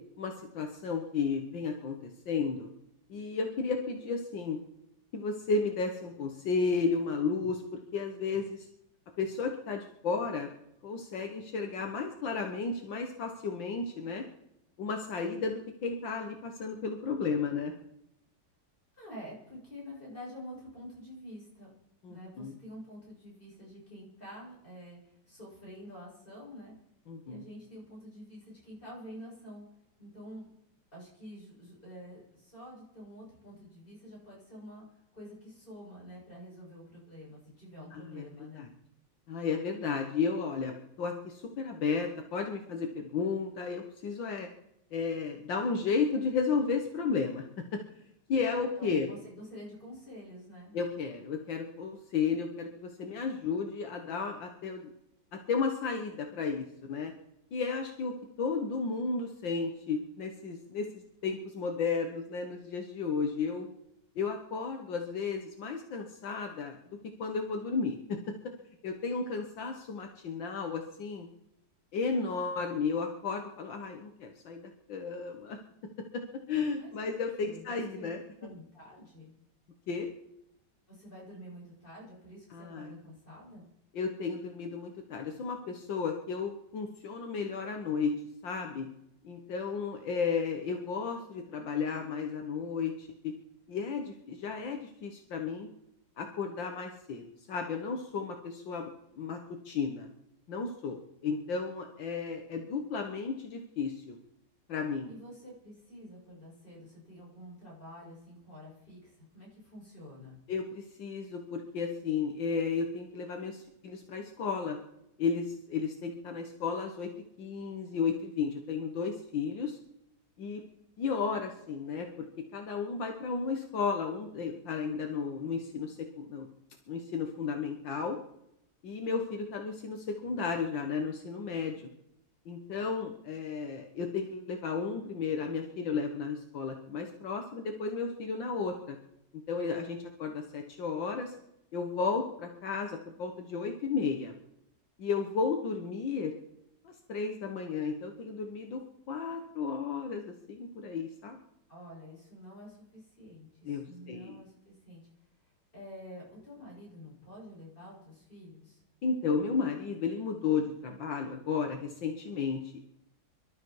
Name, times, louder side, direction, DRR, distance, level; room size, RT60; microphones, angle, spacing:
voice 1, 0.2-2.7 3.1-4.6 5.1-8.7 9.2-10.5 10.8-14.2 14.8-17.7 22.0-22.5 27.1-27.4 37.9-38.7 39.3-44.5 44.9-47.5 47.7-47.8 48.3-49.1 50.7-54.9 55.3-57.1 57.5-63.7 64.2-66.8 67.2-68.2 68.8-71.3 71.9-74.6 74.9-75.6 76.1-76.2 76.5-78.2 79.9-80.1 82.5-83.0 83.9-88.2 88.4-88.9 89.2-93.3 93.7-95.7 96.2-99.4 99.7-100.1 100.5-104.2 104.7-105.1 110.5-114.8 115.2-117.1 117.4-119.8 120.4-120.6 121.0-126.5 126.9-128.2 128.8-131.8 132.5-139.0 139.3-141.3 141.7-144.3 145.0-146.3 146.8-151.4 153.7-154.4 159.0-162.9, left 5 dB, 75° left, 4 dB, 2.0 m, -33 dB
voice 2, 19.0-21.8 22.1-26.7 27.2-29.6 30.0-30.5 30.9-34.8 35.1-38.7 48.8-50.8 76.7-76.9 77.4-78.1 78.4-79.3 80.9-83.6 105.1-110.4 151.7-155.0 155.7-158.8, equal, 25° left, -4 dB, 7.7 m, -48 dB
24.0 x 12.5 x 4.8 m, 0.81 s
omnidirectional pair, 2.1 m